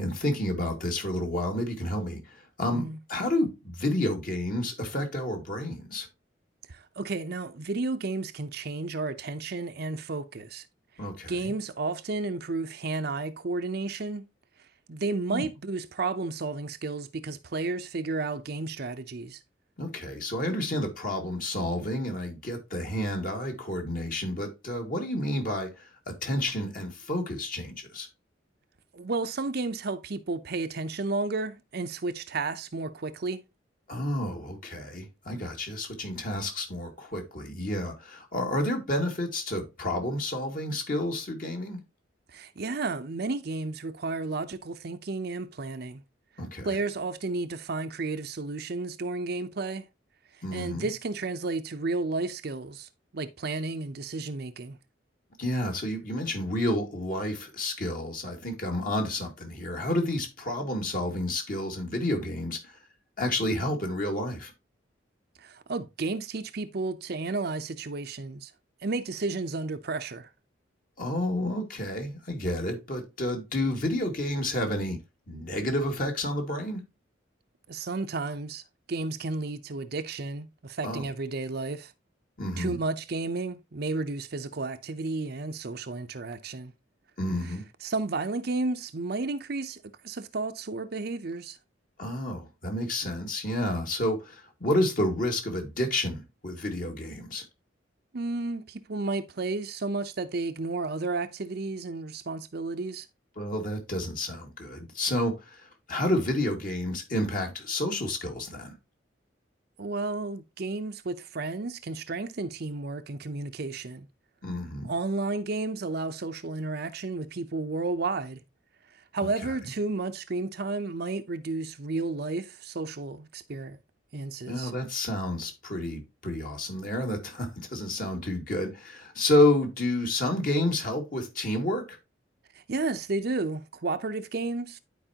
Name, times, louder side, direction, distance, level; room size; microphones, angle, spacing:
voice 1, 0.0-6.1 11.0-11.5 15.3-15.5 19.8-28.1 33.9-41.8 46.4-46.7 50.4-50.9 55.4-62.7 63.2-64.5 71.0-75.0 75.3-76.8 80.8-81.1 82.4-82.8 87.2-87.6 92.0-97.4 103.4-108.7 114.4-114.9 124.5-132.0, left 1 dB, 50° left, 2.1 m, -30 dB
voice 2, 6.7-10.7 11.3-14.3 14.9-19.4 28.9-33.4 42.3-46.0 46.6-49.9 50.5-54.8 65.4-68.5 68.8-70.3 77.7-78.6 78.9-81.9 82.6-86.7 87.4-87.5 87.8-91.6 98.1-103.1 109.8-114.1 114.8-118.4 119.1-123.8 124.1-124.7 132.5-134.8, right 3 dB, 55° right, 0.7 m, -32 dB
11.5 x 4.8 x 2.8 m
head